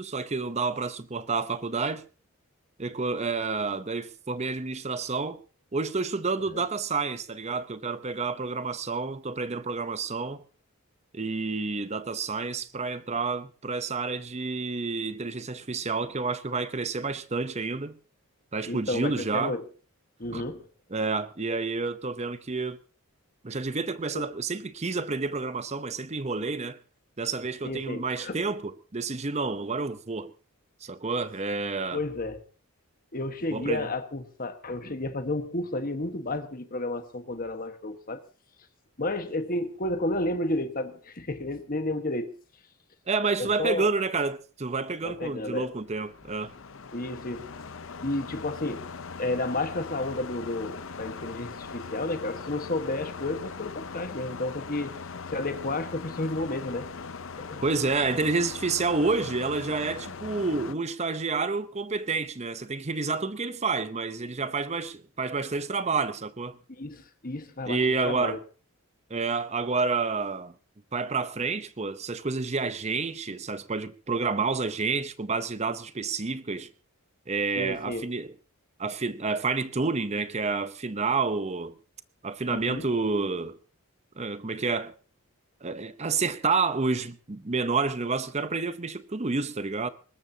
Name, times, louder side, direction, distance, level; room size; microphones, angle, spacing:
voice 1, 0.0-2.0 2.8-5.4 5.7-10.4 11.1-18.0 18.5-19.5 20.3-20.4 20.9-22.8 23.4-26.8 27.2-30.3 30.8-32.0 33.5-33.9 43.1-46.5 57.6-66.6 67.7-68.4 69.1-70.5 70.9-76.7 77.3-78.3 78.8-81.8 82.2-83.6 84.2-84.9 85.6-89.9, right 4 dB, 30° right, 0.7 m, -29 dB
voice 2, 18.7-19.7 20.2-20.7 24.1-24.3 27.6-28.4 31.9-32.4 33.1-38.2 39.0-42.4 43.4-43.9 45.0-45.7 46.9-47.5 48.0-48.9 49.2-54.9 55.3-56.9 57.4-57.6 66.7-68.4 77.6-78.1 82.5-82.9, left 2 dB, 40° left, 1.4 m, -32 dB
sound 1, 45.7-60.7, left 5 dB, 60° left, 0.7 m, -40 dB
21.0 x 19.0 x 2.8 m
head